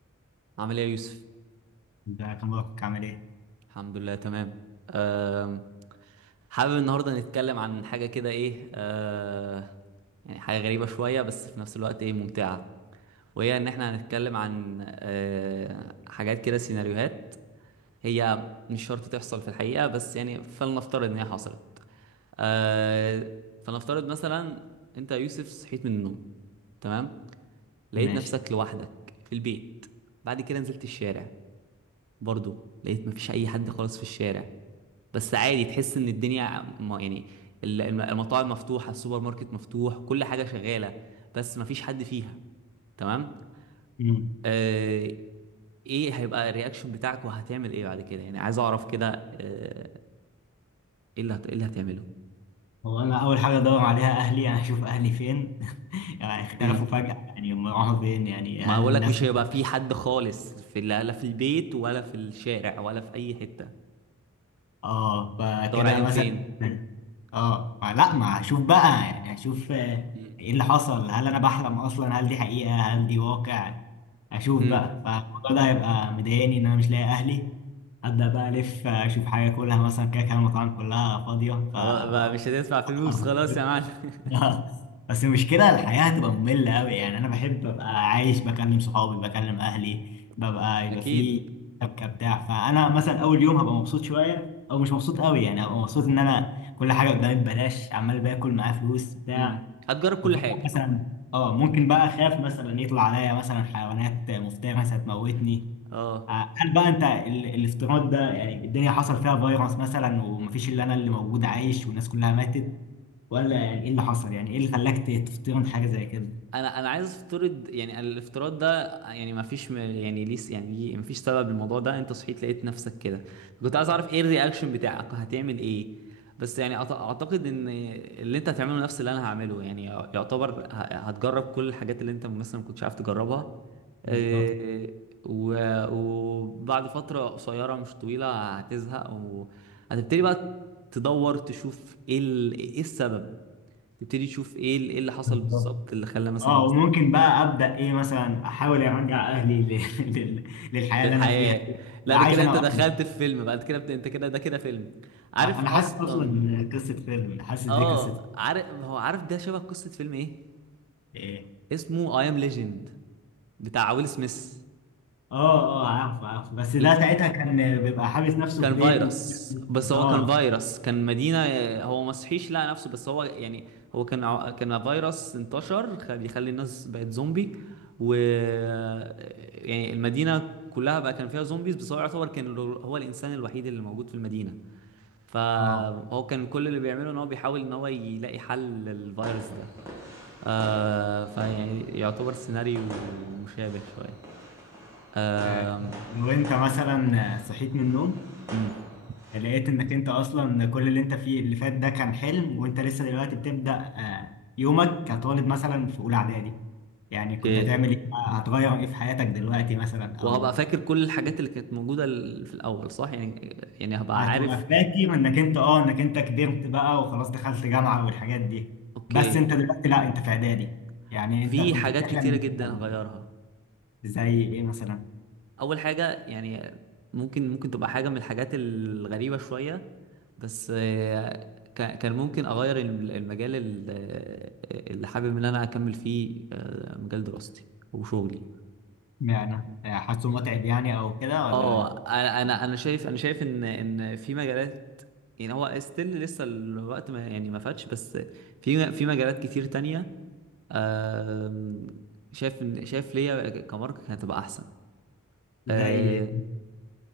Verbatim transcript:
عامل ايه يا يوسف؟ ازيك يا مبارك عامل ايه؟ الحمد لله تمام. أم، حابب النهارده نتكلم عن حاجه كده ايه أه، يعني حاجه غريبه شويه بس في نفس الوقت ايه ممتعه. وهي ان احنا هنتكلم عن أه، حاجات كده سيناريوهات. هي مش شرط تحصل في الحقيقه بس يعني فلنفترض ان هي حصلت. أه، فلنفترض مثلا انت يا يوسف صحيت من النوم. تمام. لقيت ماشي. نفسك لوحدك في البيت. بعد كده نزلت الشارع. برضو لقيت مفيش اي حد خالص في الشارع. بس عادي تحس ان الدنيا م- يعني ال- الم- المطاعم مفتوحة، السوبر ماركت مفتوح، كل حاجة شغالة بس مفيش حد فيها. تمام. مم. آه ايه هيبقى الرياكشن بتاعك وهتعمل ايه بعد كده؟ يعني عايز اعرف كده. آه ايه اللي هت... ايه اللي هتعمله؟ هو انا اول حاجه ادور عليها اهلي، يعني اشوف اهلي فين. يعني اختلفوا امم فجاه، يعني هم راحوا فين؟ يعني ما هل بقول لك الناس مش هيبقى في حد خالص في لا لا في البيت ولا في الشارع ولا في اي حتة. اه تدور فكده عليهم مثلا. فين؟ اه ما لا ما اشوف بقى، يعني اشوف آه، ايه اللي حصل، هل انا بحلم اصلا، هل دي حقيقه، هل دي واقع؟ اشوف بقى، امم فالموضوع ده هيبقى مضايقني ان انا مش لاقي اهلي. ابدا بقى الف اشوف حاجه كلها، مثلا كده كده المطاعم كلها فاضيه ف اه بقى مش هتدفع فلوس خلاص يا معلم. آه. بس المشكلة الحياة هتبقى مملة أوي، يعني أنا بحب أبقى عايش بكلم صحابي بكلم أهلي، ببقى يبقى في اكيد. شبكة بتاع. فأنا مثلا أول يوم هبقى مبسوط شوية أو مش مبسوط أوي، يعني هبقى مبسوط إن أنا كل حاجة قدامي ببلاش، عمال باكل معايا فلوس بتاع. امم هتجرب كل وبعدين حاجة. مثلا اه ممكن بقى أخاف مثلا يطلع عليا مثلا حيوانات مفترسة تموتني. اه. آه، هل بقى انت ال- الافتراض ده، يعني الدنيا حصل فيها فيروس مثلا ومفيش الا انا اللي موجود عايش والناس كلها ماتت، ولا يعني ايه اللي حصل؟ يعني ايه اللي خلاك ت- تفترض حاجه زي كده؟ انا انا عايز افترض يعني الافتراض ده يعني ما فيش م- يعني ليه يعني ليه ما فيش سبب للموضوع ده. انت صحيت لقيت نفسك كده. كنت عايز اعرف ايه الرياكشن بتاعك، هتعمل ايه؟ بس يعني أعت- اعتقد ان اللي انت هتعمله نفس اللي انا هعمله. يعني يعتبر ه- هتجرب كل الحاجات اللي انت مثلا ما كنتش عارف تجربها. بالظبط. إيه، و- وبعد فترة قصيرة مش طويلة هتزهق وهتبتدي بقى تدور تشوف ايه ال- ايه السبب. تبتدي تشوف ايه ال- ايه اللي حصل بالظبط. بالظبط اللي خلى اه مثلا وممكن بقى ابدا ايه، مثلا احاول ارجع اهلي ل- لل- للحياه اللي انا فيها دي، للحياة. لا ده وعايش كده انا انت لوحدي. دخلت في فيلم بعد كده بت- انت كده ده كده فيلم. عارف انا حاسس اصلا. اصلا قصه فيلم، حاسس دي قصه اه فيلم. عارف هو عارف ده شبه قصة فيلم ايه؟ ايه؟ اسمه اي ام ليجند بتاع ويل سميث. اه اه عارف عارف، بس ده ساعتها كان بيبقى حابس نفسه في كان بيت و... فيروس بس هو كان اه فيروس كان مدينة. هو ما صحيش لقى نفسه بس هو يعني هو كان ع- كان فيروس انتشر خ- بيخلي الناس بقت زومبي. و يعني المدينة كلها بقى كان فيها زومبيز بس هو يعتبر كان هو الإنسان الوحيد اللي موجود في المدينة. اه فهو كان كل اللي بيعمله ان هو بيحاول ان هو يلاقي حل للفيروس ده. آه فيعني يعتبر سيناريو مشابه شوية. آه، آه لو انت مثلا صحيت من النوم، لقيت انك انت اصلا كل اللي انت فيه اللي فات ده كان حلم، وانت لسه دلوقتي بتبدأ آه، يومك كطالب مثلا في اولى اعدادي، يعني كنت هتعمل اوكي. ايه؟ هتغير ايه في حياتك دلوقتي مثلا؟ وهبقى او فاكر كل الحاجات اللي كانت موجودة ال- في الأول صح يعني. يعني هبقى هتبقى عارف. فاكر انك انت اه انك انت كبرت بقى وخلاص دخلت جامعة والحاجات دي، بس انت اوكي. دلوقتي لا، انت في اعدادي. يعني انت في كنت حاجات بتحلم كتيرة إنك جدا تبقى هغيرها. زي ايه مثلا؟ أول حاجة يعني ممكن ممكن تبقى حاجة من الحاجات الغريبة شوية. بس آه، كا- كان ممكن أغير الم- المجال ال- آه، اللي حابب إن أنا أكمل فيه آه، مجال دراستي وشغلي. يعني حاسه متعب يعني او كده ولا؟ اه انا انا انا شايف انا شايف ان ان في مجالات. يعني هو ستيل لسه الوقت ما يعني ما فاتش بس في في مجالات كتير تانية. آم، شايف ان شايف ليا كماركت هتبقى احسن. زي آه، ايه؟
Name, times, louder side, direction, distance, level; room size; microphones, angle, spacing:
voice 1, 0.6-1.2 3.8-4.5 4.9-5.6 6.5-9.7 10.2-12.6 13.4-17.2 18.0-21.5 22.4-23.3 23.7-24.6 24.9-26.2 26.8-27.1 27.9-28.9 29.3-29.6 30.2-31.3 32.2-32.6 32.8-34.5 35.1-37.2 37.6-40.9 41.3-42.4 43.0-43.3 44.4-45.2 45.9-49.9 51.2-52.1 56.5-56.8 58.6-63.7 65.6-66.4 70.1-70.3 74.6-74.8 81.8-84.2 90.9-91.3 99.3-99.6 99.9-100.6 105.9-106.2 116.5-125.9 126.4-133.5 134.0-134.9 135.2-139.5 139.9-140.5 140.9-143.3 144.0-146.7 151.0-151.6 152.1-154.9 155.3-156.4 157.7-158.1 158.4-160.3 161.7-162.8 163.6-164.5 166.8-166.9 168.6-169.1 169.7-173.6 173.9-184.6 185.3-189.7 190.4-194.2 195.1-196.0 198.5-198.8 207.4-207.7 210.2-214.6 219.1-219.4 221.5-223.2 225.6-226.8 227.1-229.8 230.4-231.4 231.8-237.5 237.9-238.5 239.7-239.8 241.5-244.8 245.4-250.1 250.7-251.9 252.3-254.6 255.7-256.3, right 8 dB, 70° right, 0.3 m, -28 dB
voice 2, 2.1-3.2 28.0-28.2 44.0-44.3 52.8-59.1 64.8-66.3 66.6-66.8 67.3-70.1 70.4-73.8 74.3-77.6 78.0-82.3 83.1-83.6 84.3-84.7 85.1-90.0 90.4-91.4 91.8-96.5 96.8-99.7 100.2-105.7 106.3-112.8 113.3-116.4 134.1-134.5 145.3-145.7 146.4-151.6 152.1-152.8 155.4-158.2 161.1-161.5 165.3-169.1 169.5-170.3 185.6-185.8 195.4-195.7 196.1-198.2 199.3-204.3 204.6-206.6 207.1-210.5 214.1-218.7 219.1-220.7 221.1-222.8 224.0-225.1 239.2-241.9 242.4-242.6 255.7-256.5, left 7 dB, 80° left, 0.3 m, -25 dB
sound 1, 189.2-199.4, equal, 15° right, 1.4 m, -43 dB
7.9 x 4.2 x 6.3 m
head